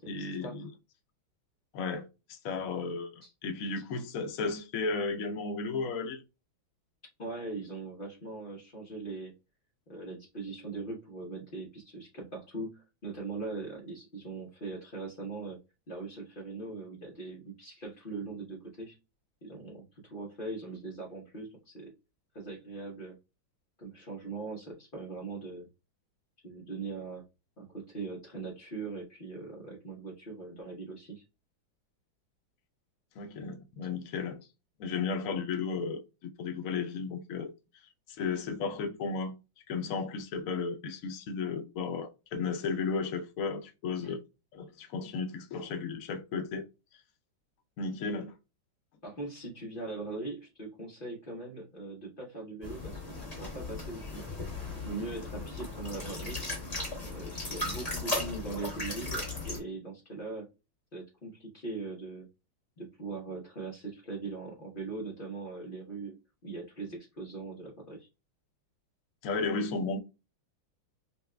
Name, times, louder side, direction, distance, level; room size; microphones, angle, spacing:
voice 1, 0.1-0.7 1.7-6.2 33.2-34.4 34.8-36.0 36.4-37.5 38.1-39.3 39.7-44.2 44.5-46.6 47.8-48.3 69.2-70.0, left 4 dB, 80° left, 0.7 m, -34 dB
voice 2, 7.2-9.3 9.9-15.6 15.9-19.0 19.4-21.9 22.3-23.2 23.8-25.7 26.4-27.2 27.6-31.2 44.0-44.1 49.0-53.0 53.4-54.3 54.8-56.5 57.0-60.5 60.9-62.3 62.8-68.1, right 3 dB, 45° left, 0.7 m, -41 dB
sound 1, 52.6-59.6, left 2 dB, 20° left, 1.4 m, -37 dB
5.5 x 2.3 x 2.2 m
omnidirectional pair, 2.2 m